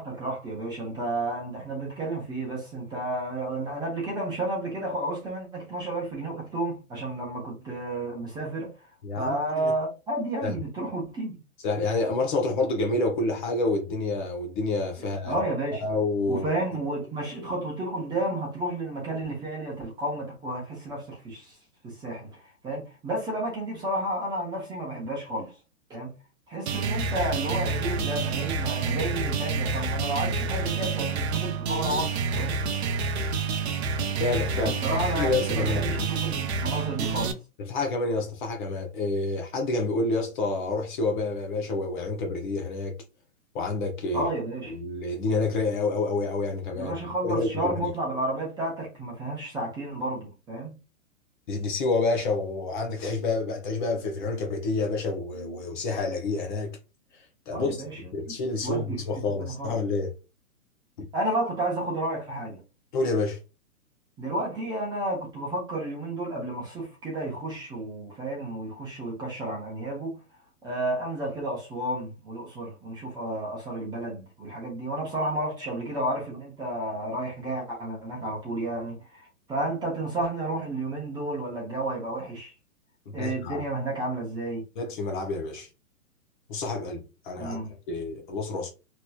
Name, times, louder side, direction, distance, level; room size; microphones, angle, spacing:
voice 1, 0.0-8.7 9.2-11.4 15.2-15.8 16.3-21.5 21.8-25.5 25.9-26.1 26.5-32.6 34.5-35.3 35.6-37.4 44.1-44.8 46.8-50.8 57.5-58.0 58.3-58.4 58.6-59.8 61.1-62.6 64.2-70.2 70.6-82.5 83.1-84.6 87.4-87.7, right 1 dB, 10° right, 0.8 m, -31 dB
voice 2, 9.0-9.7 10.4-10.6 11.6-15.4 15.8-16.5 34.2-34.8 35.1-35.9 37.6-42.9 43.5-44.3 44.7-47.0 47.2-47.9 51.5-56.8 57.1-57.8 58.1-60.1 61.0-61.1 62.9-63.4 83.1-83.6 84.8-85.7 86.5-87.6 87.9-88.7, left 3 dB, 35° left, 0.8 m, -28 dB
evil chord shit, 26.7-37.3, right 4 dB, 50° right, 0.6 m, -28 dB
3.0 x 3.0 x 2.3 m
hypercardioid pair, 135°, 44 cm